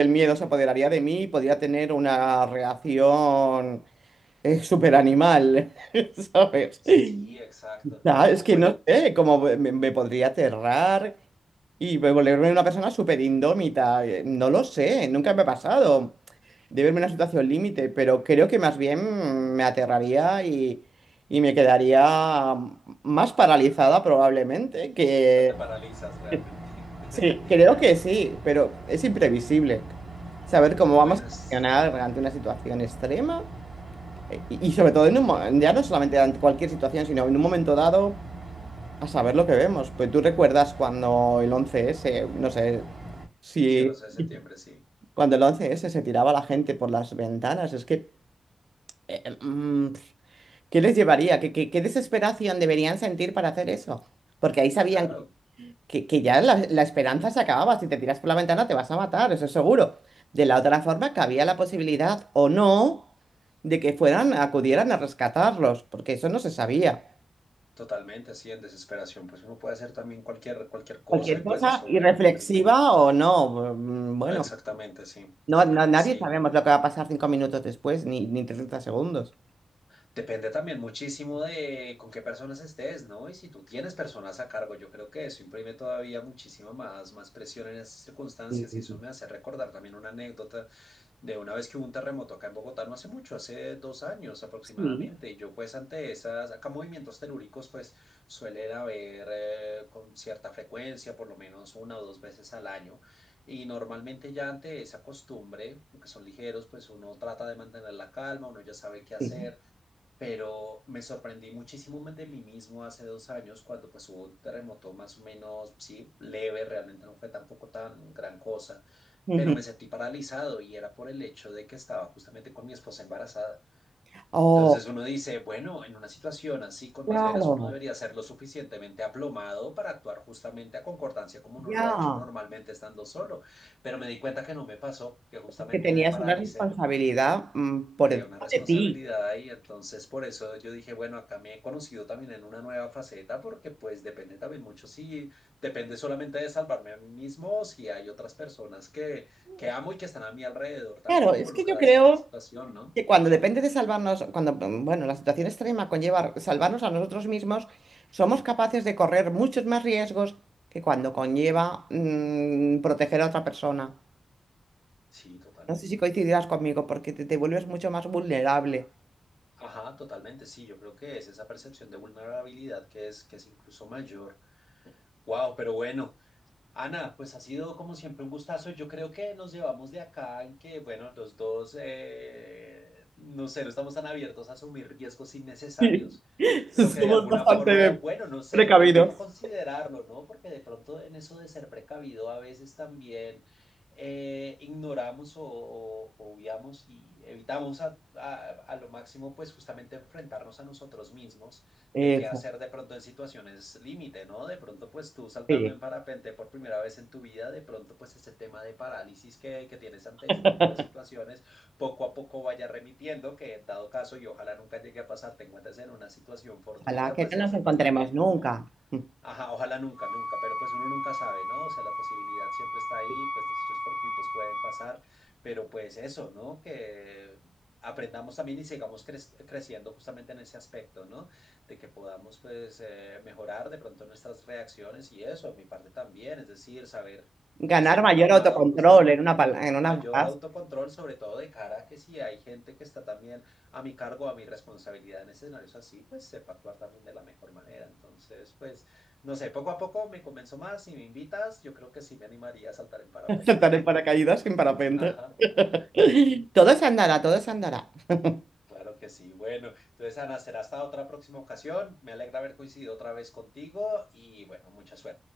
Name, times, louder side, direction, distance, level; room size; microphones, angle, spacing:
voice 1, 0.0-3.8 4.4-7.3 8.0-11.1 11.8-16.1 16.7-20.8 21.3-22.7 23.0-25.5 26.3-26.4 27.2-29.8 30.5-31.2 31.5-33.5 34.3-38.2 39.0-42.8 43.5-43.9 45.2-48.0 49.1-50.0 50.7-54.0 54.4-55.1 55.9-60.0 60.3-63.0 63.6-67.0 71.1-74.4 75.5-79.2 88.5-88.8 94.8-95.1 109.2-109.3 119.3-119.6 124.3-124.8 127.1-127.7 131.7-132.2 135.7-138.2 138.5-138.9 151.1-152.2 153.1-157.7 158.1-160.3 160.9-163.9 165.7-168.8 185.8-186.0 186.4-187.9 188.5-189.1 201.9-202.2 205.5-205.7 210.3-210.8 216.9-218.6 218.9-219.0 237.6-240.3 253.3-255.1 255.4-257.8 258.1-258.4, right 4 dB, 55° right, 0.4 m, -22 dB
voice 2, 7.3-8.0 8.5-8.7 25.4-26.6 27.0-27.5 31.0-31.4 43.7-44.8 54.9-55.2 67.8-72.7 74.2-75.3 76.0-76.3 79.9-109.6 110.2-123.6 124.6-136.7 138.0-151.9 152.3-152.9 165.1-165.9 169.6-174.3 174.8-175.0 175.3-176.1 176.7-186.2 186.8-188.9 189.2-201.6 202.0-218.5 219.2-227.4 227.8-237.2 237.8-238.6 238.9-239.2 239.8-253.3 254.9-255.3 258.7-265.1, left 2 dB, 40° left, 1.3 m, -39 dB
sound 1, 25.5-43.3, right 2 dB, 35° right, 1.5 m, -40 dB
Wind instrument woodwind instrument, 220.0-224.9, left 1 dB, 20° right, 1.4 m, -33 dB
4.1 x 3.1 x 3.1 m
wide cardioid pair, 160°, 0 cm